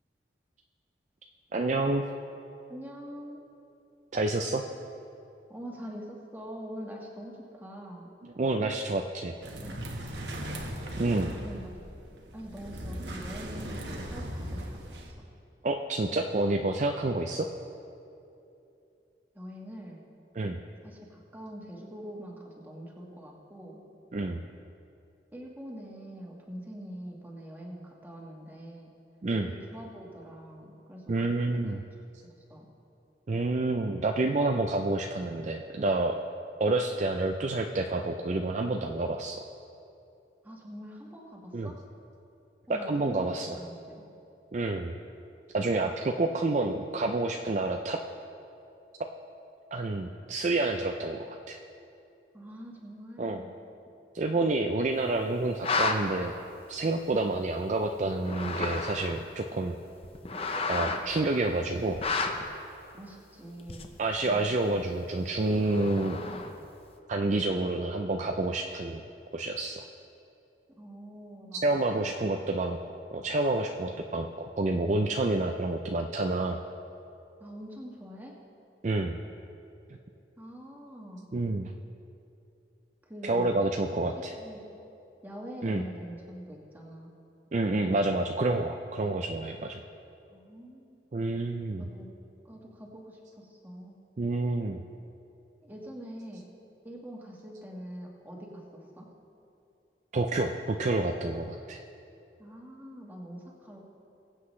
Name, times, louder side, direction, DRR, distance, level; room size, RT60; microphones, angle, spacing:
voice 1, 1.5-2.0 4.1-4.6 8.2-9.3 11.0-11.3 15.6-17.5 20.3-20.6 24.1-24.4 29.2-29.5 31.1-31.8 33.3-36.2 36.6-39.4 41.5-41.7 42.7-43.6 44.5-44.9 45.5-48.0 49.7-51.6 53.2-53.4 54.1-56.3 56.7-59.8 60.7-62.0 64.0-66.2 67.1-69.0 69.3-69.8 71.5-72.8 73.1-76.6 78.8-79.2 81.3-81.7 83.2-84.3 85.6-85.8 87.5-89.8 91.1-91.9 94.2-94.8 100.1-101.8, right 2 dB, 40° right, 3 dB, 0.4 m, -28 dB
voice 2, 2.7-3.4 5.5-8.1 11.1-11.7 12.3-15.3 19.3-20.0 20.8-23.8 25.3-28.9 29.4-31.3 32.5-32.7 40.4-41.8 42.7-44.1 52.3-53.5 62.9-63.8 64.2-64.5 70.8-71.6 71.9-72.5 77.4-78.3 80.4-81.3 83.1-83.5 84.2-84.6 85.2-87.1 90.3-91.0 91.8-92.1 92.5-93.9 95.6-96.4 96.8-99.1 102.4-103.8, equal, 10° right, -3 dB, 1.6 m, -44 dB
sound 1, 9.4-15.1, equal, 75° right, 1.2 m, -38 dB
sound 2, 55.4-56.0 57.1-57.2 58.1-59.2 60.0-61.1 62.0-62.4 63.7-64.1 65.5-66.7, left 4 dB, 35° left, 0.7 m, -31 dB
21.0 x 8.0 x 3.2 m, 2.7 s
head